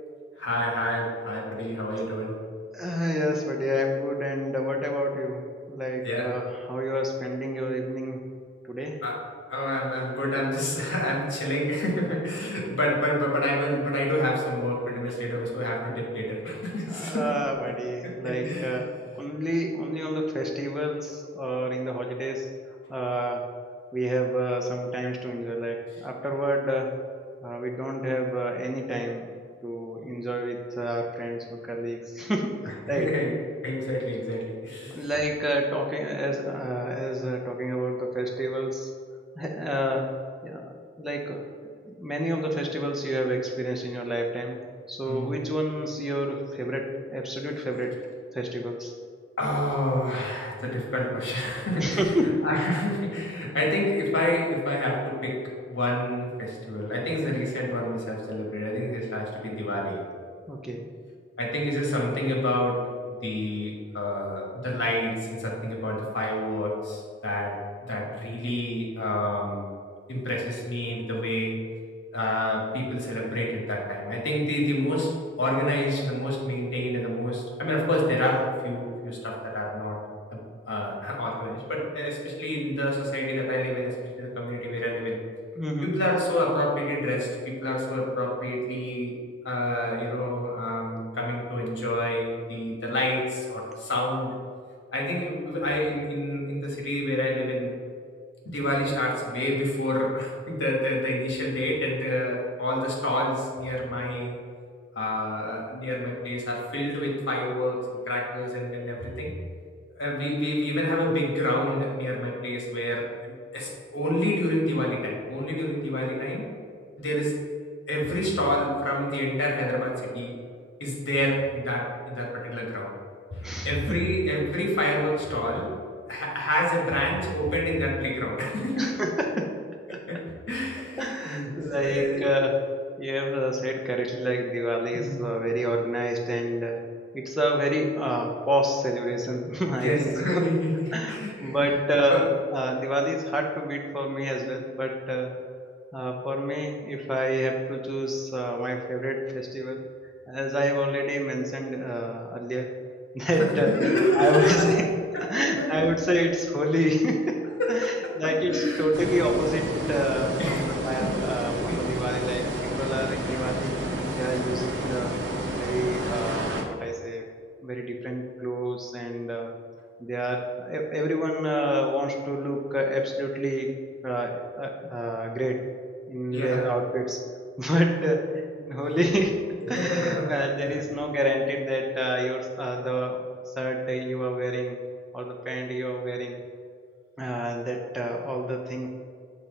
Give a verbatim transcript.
Hi, hi, hi, buddy. How are you doing? Uh, yes, buddy, I'm good. And uh, what about you? Like, Yeah, uh, how you are spending your evening today? uh, oh, I'm, I'm good. I'm just I'm chilling, but but but but I will but I do have some work pretty much later, so I have to dip later. Ah, buddy, like uh, only only on the festivals or in the holidays, uh, we have uh, some times to enjoy. Like afterward, uh, uh, we don't have uh, any time to enjoy with uh, our friends or colleagues, right? Exactly, exactly. like uh, talking as uh, as uh, talking about the festivals uh, yeah, like uh, many of the festivals you have experienced in your lifetime, so which Mm. one's your favorite, absolute favorite festivals? Oh, it's a difficult question. I, I think if I if I have to pick one festival, I think it's the recent one which I've celebrated. I think it has to be Diwali. Okay. I think it's just something about the uh the lights and something about the fireworks that that really um impresses me the way uh people celebrate at that time. I think the the most organized, the most maintained, and the most, I mean, of course there are few few stuff that are not um, uh organized, but especially in the society that I live in, especially the community where I live in, Hmm. people are so appropriately dressed, people are so appropriately uh you know um coming to enjoy the the lights or the sound. I think I in in, in the city where I live in, Diwali starts way before the, the the initial date, and the, all the stalls near my uh near my place are filled with fireworks and crackers and, and everything. Uh, we, we we even have a big ground near my place where es- only during Diwali time, only during Diwali time, there is every stall from the entire Hyderabad city is there in that in that particular ground. Every every fireworks stall ha- has a branch opened in that playground. like uh, you have uh, said correctly, like Diwali is uh, very organized, and uh, it's a very uh, posh celebration, I Yes. think so. but uh, But uh, Diwali is hard to beat for me as well. But uh, uh, for me, if I have to choose uh, my favorite festival, as I have already mentioned uh, earlier, that uh, I would say I would say it's Holi. like it's totally opposite uh, from the fire uh, from the Diwali. Like people are in Diwali, they are using the very uh, what I say, very different clothes, and uh, they are e- everyone uh, wants to look uh, absolutely uh, uh, uh, great in their yeah. outfits. But uh, in Holi, uh, there is no guaranteed that uh, your uh, the shirt you are wearing or the pant you are wearing, uh, that uh, all the things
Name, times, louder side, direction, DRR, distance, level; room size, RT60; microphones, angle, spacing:
voice 1, 0.4-2.4 6.0-6.3 9.0-9.2 9.5-17.3 18.0-18.8 32.6-33.3 33.6-35.1 45.1-45.3 49.4-52.1 52.4-60.0 61.4-69.7 70.1-71.6 72.1-80.0 80.3-80.4 80.7-85.2 85.8-89.2 89.4-94.3 94.9-97.7 98.4-104.3 104.9-109.3 109.9-116.5 117.0-117.3 117.9-120.4 120.8-122.9 123.3-125.7 126.1-128.9 129.9-132.2 134.9-135.1 139.8-141.6 142.1-142.3 153.3-154.7 155.1-155.9 157.6-158.9 160.4-160.6 161.0-161.1 161.7-161.8 163.2-163.4 176.3-176.6 179.7-180.3 180.5-180.7, left 1 dB, 90° left, -1 dB, 1.4 m, -28 dB
voice 2, 2.7-8.2 8.7-9.0 16.9-18.9 19.2-22.5 22.9-23.5 23.9-26.9 27.4-29.3 29.6-33.1 34.9-38.9 39.4-40.1 40.4-41.4 41.8-44.6 44.9-48.0 48.3-48.9 51.8-52.5 60.5-60.9 85.6-86.0 123.4-124.0 128.7-129.6 129.9-130.2 131.0-132.6 133.0-136.8 137.1-140.5 140.9-145.4 145.9-149.8 150.3-152.7 153.1-153.8 154.1-154.9 155.2-157.4 157.7-163.7 164.1-165.2 165.5-167.3 167.6-169.5 170.0-173.7 174.0-175.6 176.1-177.3 177.6-184.8 185.1-186.4 187.2-188.9, equal, ahead, -1 dB, 0.5 m, -28 dB
sound 1, 158.9-166.6, right 1 dB, 80° right, 0.9 m, -30 dB
7.2 x 2.7 x 5.0 m, 2.1 s
head